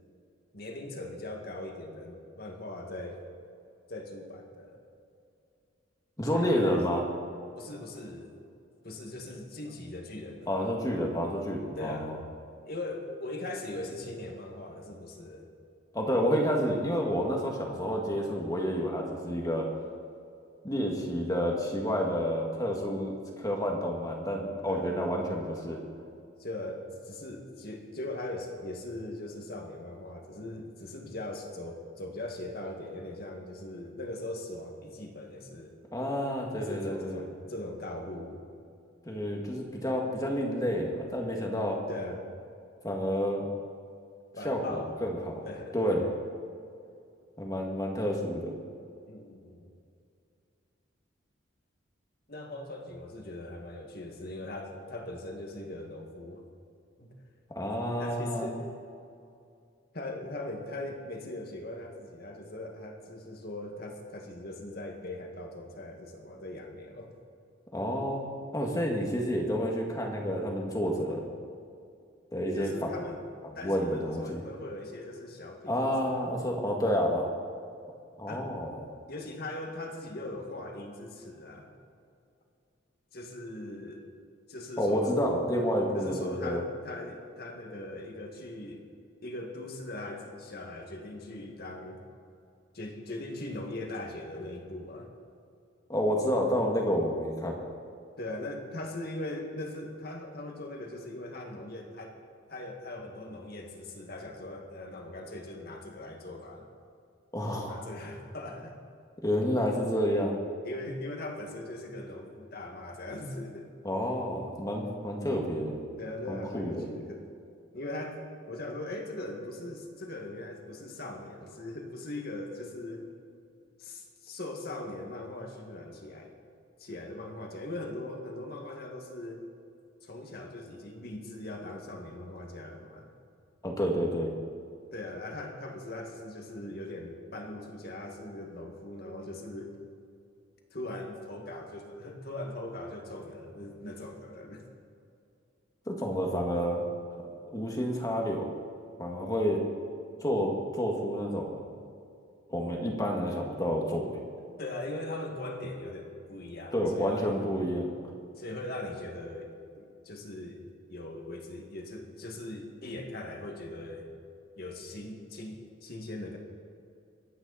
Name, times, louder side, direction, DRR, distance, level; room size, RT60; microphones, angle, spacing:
voice 1, 0.5-3.2 3.9-4.8 6.3-7.0 7.6-8.3 8.8-10.6 11.8-12.1 12.7-15.5 24.7-25.0 26.4-35.8 36.5-38.4 41.9-42.2 44.4-45.1 45.4-45.8 49.1-49.7 52.3-56.5 57.0-57.1 58.0-58.8 59.9-67.1 69.0-69.1 72.5-73.2 73.6-76.3 78.3-78.5 79.1-81.7 83.1-84.1 84.5-85.1 85.9-88.9 89.2-92.0 92.7-95.1 98.2-102.2 102.5-106.7 107.7-108.8 110.6-113.7 116.0-117.2 117.7-118.2 118.5-123.1 123.8-126.3 126.8-129.4 130.0-133.1 134.9-139.7 140.7-144.7 154.6-157.4 158.4-164.2 164.6-166.4, left 1 dB, 50° left, 2 dB, 2.1 m, -40 dB
voice 2, 6.2-7.0 10.5-12.2 15.9-19.7 20.6-25.8 35.9-37.3 39.1-41.8 42.8-43.5 44.4-45.4 45.7-46.1 47.4-48.5 57.5-58.5 67.7-68.2 68.5-71.3 72.3-72.9 73.6-74.4 75.7-77.3 78.2-78.8 84.8-86.6 95.9-97.6 107.3-107.8 109.2-110.4 113.8-115.8 116.3-116.9 133.6-134.3 145.9-146.9 147.5-148.5 149.0-149.6 150.2-151.6 152.5-154.1 156.7-158.0, equal, 20° left, 0 dB, 1.9 m, -29 dB
24.0 x 9.8 x 4.2 m, 2.5 s
head